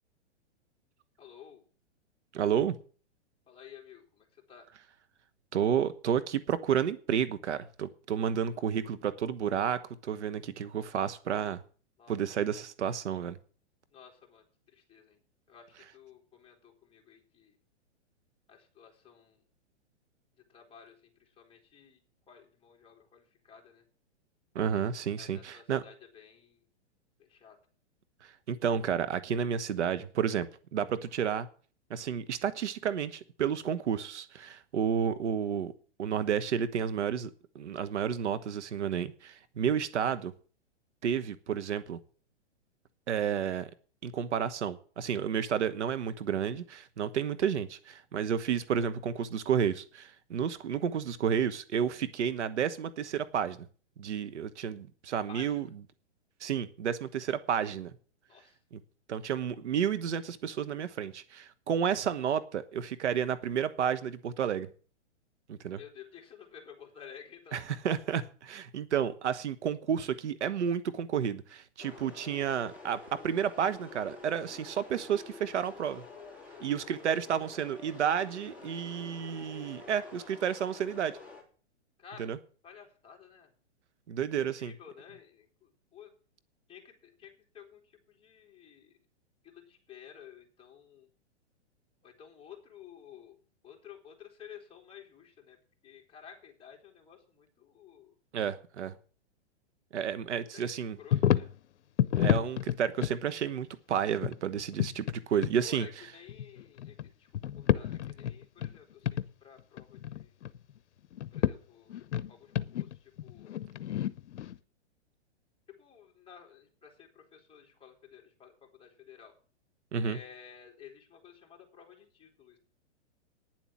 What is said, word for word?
Alô? Alô? Fala aí, amigo, como é que você tá? Tô, tô aqui procurando emprego, cara. Tô, tô mandando currículo pra todo buraco, tô vendo aqui o que que eu faço pra poder Nossa, sair dessa situação, velho. nossa, mano, que tristeza, hein? Eu acho que tu comentou comigo aí que a situação de trabalho, assim, principalmente quali- de mão de obra qualificada, né? Aham, sim, Aí sim. nessa Não, cidade é bem, bem chato. então, cara, aqui na minha cidade, por exemplo, dá pra tu tirar, assim, estatisticamente, pelos concursos. O, o, o Nordeste, ele tem as maiores, as maiores notas, assim, no Enem. Meu estado teve, por exemplo, é, em comparação. Assim, o meu estado é- não é muito grande, não tem muita gente, mas eu fiz, por exemplo, o concurso dos Correios. Nos- no concurso dos Correios, eu fiquei na décima terceira página. De, eu tinha, sei lá, Página? mil. Sim, décima terceira página. Nossa. Então tinha mu- mil e duzentas pessoas na minha frente. Com essa nota, eu ficaria na primeira página de Porto Alegre. Entendeu? Meu Deus, por que que você não veio pra Porto Alegre, então? Então, assim, concurso aqui é muito concorrido. Tipo, tinha. A, a primeira página, cara, era assim, só pessoas que fecharam a prova. E os critérios estavam sendo idade e. É, os critérios estavam sendo idade. Cara, Entendeu? que palhaçada, né? Doideira, assim. Horrível, né? Pô, tinha que ter, tinha que ter algum tipo de fila de espera, então. Ou então outro, outro, outra seleção mais justa, né? Porque, caraca, a idade é um negócio muito, É, é. É, é, muito assim, escroto, né? é um critério que eu sempre achei muito paia, velho, pra decidir esse tipo de coisa. E Pô, assim, é que nem. É que, desculpa cortar, é que nem, por exemplo, eu sei que pra prova de, por exemplo, alguns concursos, tipo. Tipo, na, pra ser professor de escola federal, de fa- faculdade federal, uhum, é, existe uma coisa chamada prova de títulos.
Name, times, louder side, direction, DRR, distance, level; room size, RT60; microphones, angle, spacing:
voice 1, 1.2-1.6 3.5-4.7 12.0-12.2 13.9-15.2 15.5-17.6 18.5-19.5 20.5-23.8 25.2-26.6 27.2-27.6 55.3-55.7 58.3-58.6 65.7-67.6 82.0-82.3 82.6-83.5 84.4-86.1 86.7-89.0 89.4-91.1 92.0-93.4 93.6-95.6 95.8-98.2 100.5-101.5 105.6-110.4 111.3-113.6 115.7-119.3 120.0-122.6, left 8 dB, 15° left, 0 dB, 3.1 m, -53 dB
voice 2, 2.3-2.8 5.5-11.6 12.1-13.4 24.5-25.8 28.2-31.5 31.9-35.7 36.0-40.3 41.0-42.0 43.1-43.7 44.0-53.7 54.0-55.7 56.4-57.9 58.7-58.8 59.1-64.7 65.5-65.8 67.5-67.6 67.8-76.0 76.6-81.2 82.2-82.4 84.1-84.7 98.3-98.9 99.9-101.0 102.2-105.9 119.9-120.2, right 8 dB, 75° right, 13 dB, 1.2 m, -31 dB
sound 1, 71.8-81.4, left 4 dB, 5° right, 3.6 m, -49 dB
sound 2, 101.1-101.6 102.0-103.1 104.2-105.2 105.4-105.6 106.3-107.1 107.3-108.8 109.1-109.2 109.6-110.6 111.1-111.5 111.9-114.6, left 11 dB, 80° left, 0.8 m, -30 dB
10.0 x 7.5 x 8.7 m, 0.41 s
hypercardioid pair, 140°, 35 cm